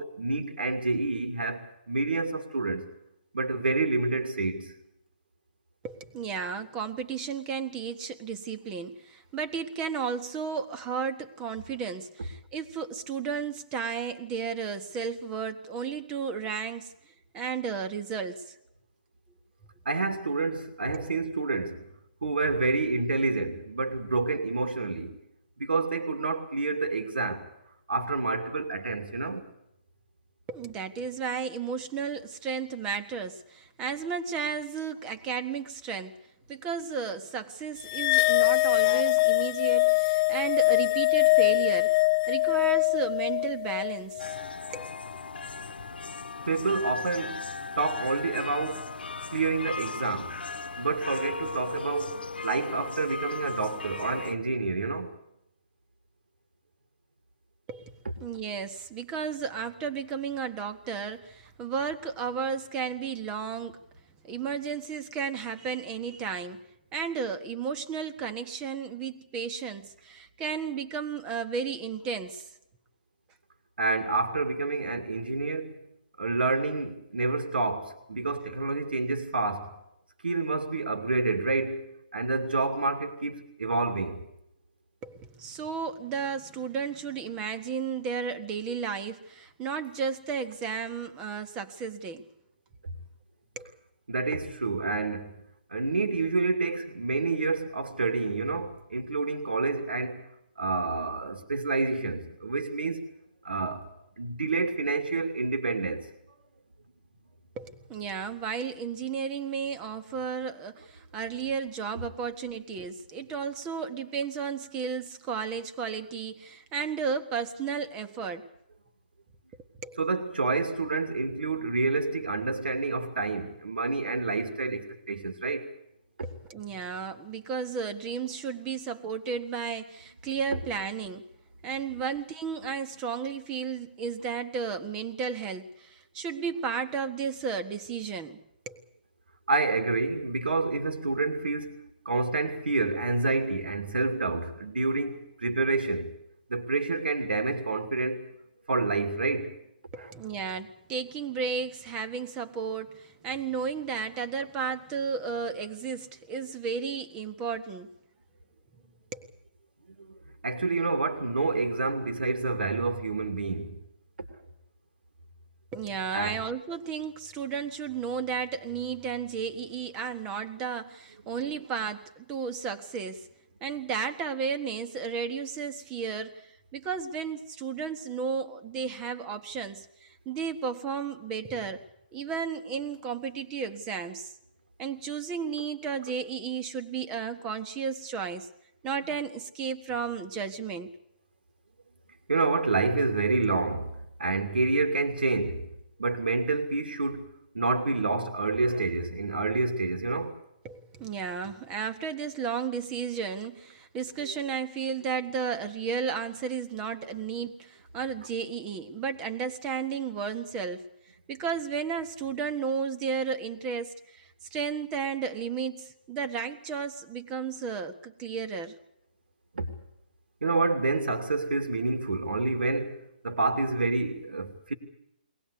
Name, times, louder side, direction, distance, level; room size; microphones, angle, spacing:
voice 1, 0.0-2.9 3.3-4.8 19.8-21.9 22.2-25.2 25.6-27.5 27.9-29.5 46.5-47.4 47.8-48.9 49.3-50.3 50.8-55.1 73.8-75.8 76.2-79.7 80.2-84.3 94.1-95.4 95.7-100.2 100.6-103.1 103.4-103.9 104.2-106.1 120.0-125.7 139.5-141.8 142.0-146.1 146.5-148.3 148.7-149.6 150.0-150.1 159.9-160.2 160.4-163.8 166.1-166.4 192.3-193.9 194.2-195.7 196.0-197.3 197.5-200.4 204.2-204.3 219.5-219.7 220.4-223.0 223.2-224.7, right 3 dB, 90° right, 2.8 m, -28 dB
voice 2, 5.8-16.9 17.3-18.6 20.9-21.1 30.5-36.2 36.5-42.0 42.3-44.5 44.7-44.9 57.7-63.8 64.2-66.6 66.9-72.5 85.0-92.2 93.6-93.7 107.6-118.5 119.8-120.0 126.2-131.3 131.6-138.4 138.7-138.8 149.9-157.9 159.1-159.3 165.7-173.3 173.6-181.8 182.1-184.3 184.8-188.5 188.8-190.9 200.6-210.8 211.3-218.7, right 6 dB, 15° right, 1.3 m, -33 dB
sound 1, 37.9-44.4, left 21 dB, 25° left, 0.9 m, -23 dB
sound 2, 44.2-54.4, left 4 dB, 85° left, 1.4 m, -37 dB
23.0 x 18.5 x 8.4 m
hypercardioid pair, 160°, 5 cm